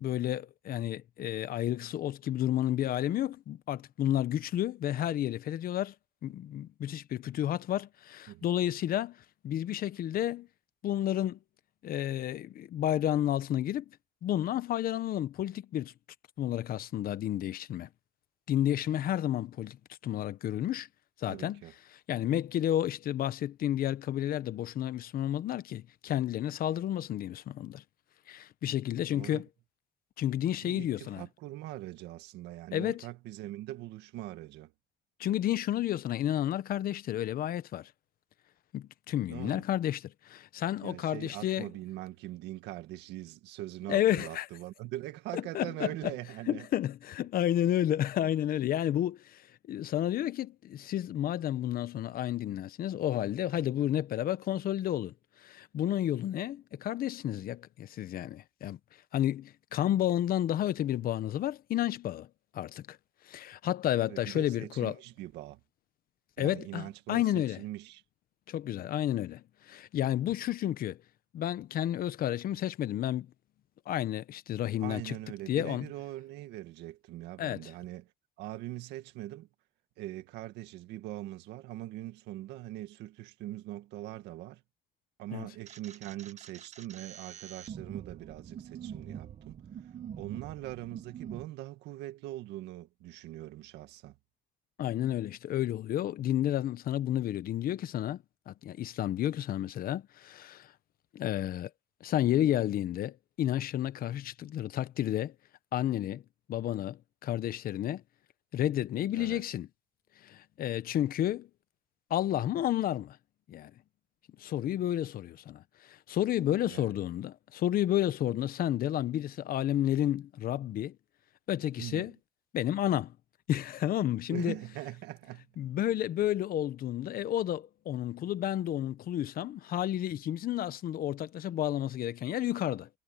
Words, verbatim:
böyle yani e, ayrıksı ot gibi durmanın bir alemi yok. Artık bunlar güçlü ve her yeri fethediyorlar. Mü- Müthiş bir fütühat var. Dolayısıyla biz bir şekilde bunların e, bayrağının altına girip bundan faydalanalım. Politik bir tut- tutum olarak aslında din değiştirme. Din değiştirme her zaman politik bir tutum olarak görülmüş Tabii zaten. ki. Yani Mekkeli o işte bahsettiğin diğer kabileler de boşuna Müslüman olmadılar ki kendilerine saldırılmasın diye Müslüman oldular. Bir şekilde Doğru. çünkü çünkü din şeyi diyor sana. İttifak kurma aracı aslında yani. Evet. Ortak bir zeminde buluşma aracı. Çünkü din şunu diyor sana. İnananlar kardeştir. Öyle bir ayet var. Tüm müminler Doğru. kardeştir. Sen o Yani şey kardeşliğe atma bilmem kim din kardeşiyiz sözünü evet hatırlattı bana. Direkt hakikaten öyle yani. Aynen öyle. Aynen öyle. Yani bu sana diyor ki siz madem bundan sonra aynı dinlensiniz o halde hadi buyurun hep beraber konsolide olun. Bunun yolu ne? E kardeşsiniz ya, ya siz yani. Ya, hani kan bağından daha öte bir bağınız var. İnanç bağı artık. Hatta ve hatta Ve bir de şöyle bir kural. seçilmiş bir bağ. Yani Evet, a- inanç bağı aynen öyle. seçilmiş. Çok güzel. Aynen öyle. Yani bu şu çünkü ben kendi öz kardeşimi seçmedim. Ben aynı işte rahimden Aynen çıktık öyle. diye on Birebir o örneği verecektim ya ben de. evet. Hani abimi seçmedim. Ee, kardeşiz, bir bağımız var ama gün sonunda hani sürtüştüğümüz noktalar da var. Ama Evet. eşimi kendim seçtim ve arkadaşlarımı da birazcık seçimli yaptım. Onlarla aramızdaki bağın daha kuvvetli olduğunu düşünüyorum şahsen. Aynen öyle işte öyle oluyor. Dinde de sana bunu veriyor. Din diyor ki sana, yani İslam diyor ki sana mesela eee, sen yeri geldiğinde inançlarına karşı çıktıkları takdirde anneni, babanı, kardeşlerini reddetmeyi Evet. bileceksin. Eee, çünkü Allah mı onlar mı? Yani şimdi soruyu böyle soruyor sana. Soruyu böyle Yani sorduğunda, soruyu böyle sorduğunda sen de lan birisi alemlerin Rabbi, Hı hı. ötekisi benim anam. Tamam mı? Şimdi böyle böyle olduğunda e, o da onun kulu, ben de onun kuluysam haliyle ikimizin de aslında ortaklaşa bağlaması gereken yer yukarıda.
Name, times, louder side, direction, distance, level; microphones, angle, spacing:
voice 1, 0.0-5.9 6.2-9.2 9.4-10.5 10.8-11.4 11.8-13.8 14.2-15.9 16.4-17.9 18.5-19.8 20.0-20.9 21.2-21.6 22.1-27.8 28.3-29.5 30.2-31.2 32.7-33.0 35.2-37.9 38.7-41.7 43.9-44.5 45.3-46.1 46.5-58.8 59.1-62.3 62.5-63.0 63.3-64.9 66.4-67.6 68.5-71.0 71.3-73.3 73.9-75.2 75.5-75.9 77.4-77.7 85.3-85.5 94.8-100.7 101.1-101.7 102.0-105.3 105.7-106.2 106.5-108.0 108.5-109.7 110.2-111.5 112.1-113.2 113.5-113.7 114.4-121.0 121.5-122.1 122.5-123.1 123.5-124.5 125.6-132.9, left 12 dB, 60° left, 1.0 m, -31 dB
voice 2, 21.3-21.7 29.1-29.4 30.6-34.7 39.3-39.6 40.8-46.7 64.0-65.6 66.4-68.0 74.8-78.1 78.4-79.5 80.0-84.6 85.2-89.6 90.2-94.2 109.1-109.4 116.7-116.9 121.8-122.1 124.3-125.5, right 15 dB, 85° right, 2.0 m, -42 dB
sound 1, 85.7-91.4, right 8 dB, 45° right, 1.6 m, -45 dB
cardioid pair, 110°, 17 cm